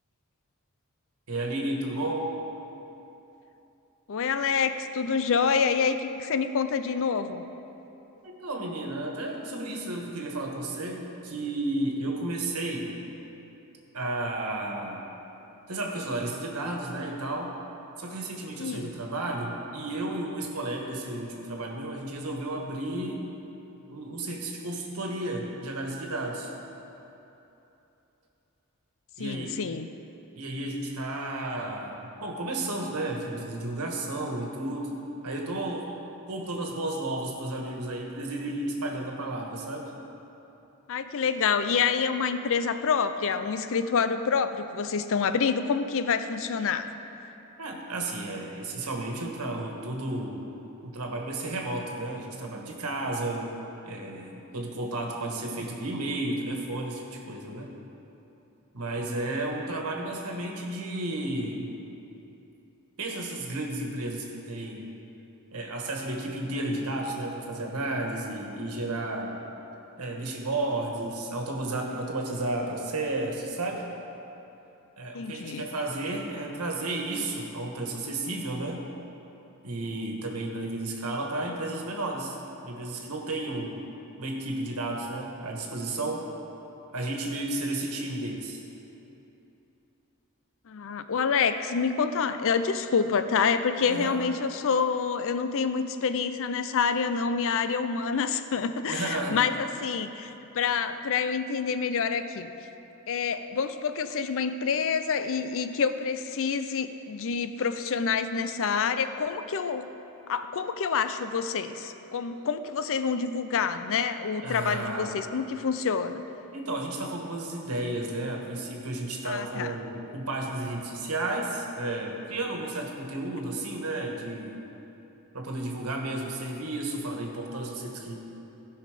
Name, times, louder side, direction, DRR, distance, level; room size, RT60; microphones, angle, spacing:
voice 1, 1.3-2.3 8.2-12.9 13.9-15.1 15.7-17.5 18.0-23.3 23.9-26.5 29.2-29.6 30.3-35.0 35.2-35.9 36.3-40.0 47.6-50.5 50.8-53.5 53.8-57.7 58.7-61.7 63.0-64.9 65.5-69.4 70.0-73.9 75.0-78.8 79.6-82.4 82.6-83.8 84.2-86.3 86.9-88.6 93.9-94.2 98.9-99.4 114.4-115.1 116.5-124.6 125.3-128.2, right 2 dB, 85° right, 0 dB, 1.5 m, -32 dB
voice 2, 4.1-7.4 18.6-18.9 29.2-29.9 40.9-46.9 75.1-75.7 90.7-100.3 100.5-102.5 103.1-109.9 110.3-116.2 119.2-119.7, left 6 dB, 65° left, 10 dB, 0.5 m, -27 dB
16.5 x 5.6 x 5.0 m, 3.0 s
head